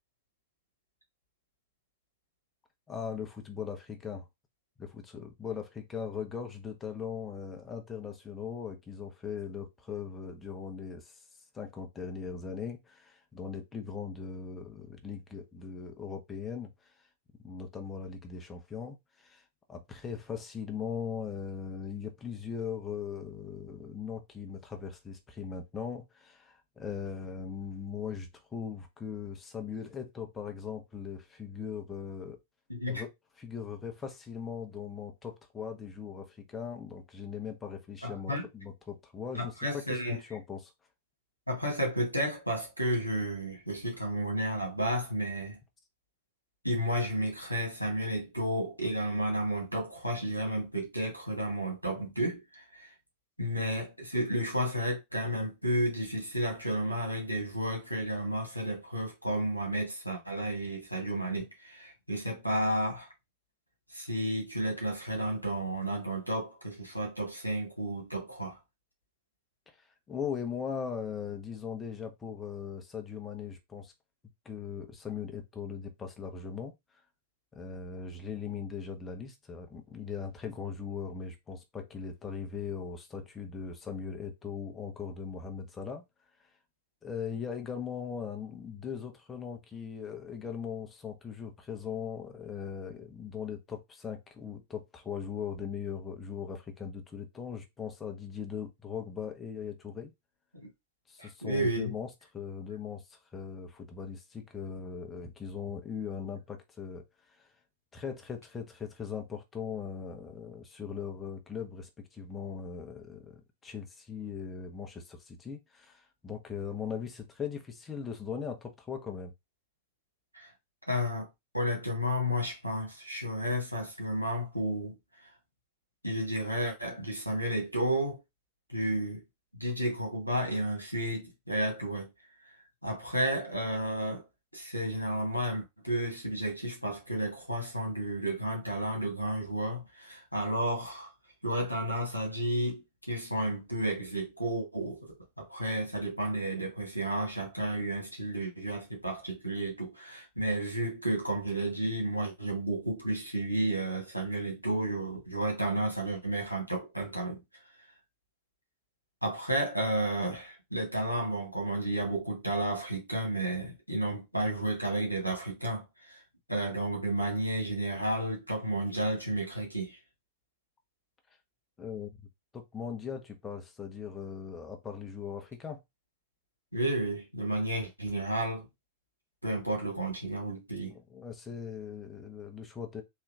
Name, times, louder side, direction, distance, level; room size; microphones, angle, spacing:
voice 1, 2.9-4.3 4.8-11.2 11.5-16.9 17.4-19.4 19.7-32.4 32.9-33.1 33.4-39.5 39.9-40.7 69.7-69.8 70.1-73.9 74.4-76.7 77.5-86.0 87.0-100.1 101.1-107.0 107.3-107.5 107.9-119.3 171.8-172.1 172.5-175.8 180.9-183.0, left 7 dB, 20° left, 1.0 m, -39 dB
voice 2, 32.7-33.0 38.0-38.5 39.3-40.2 41.5-45.6 46.6-52.9 53.4-63.1 63.9-68.6 100.5-100.7 101.2-102.0 120.3-120.5 120.9-121.3 121.5-125.0 126.0-128.2 128.7-129.2 129.5-132.1 132.8-134.2 134.5-141.1 141.4-142.8 143.1-157.4 159.2-166.2 166.5-170.0 176.7-178.7 179.4-181.0, right 1 dB, 90° right, 1.7 m, -32 dB
3.8 x 2.9 x 3.4 m
figure-of-eight pair, 90°, 0 cm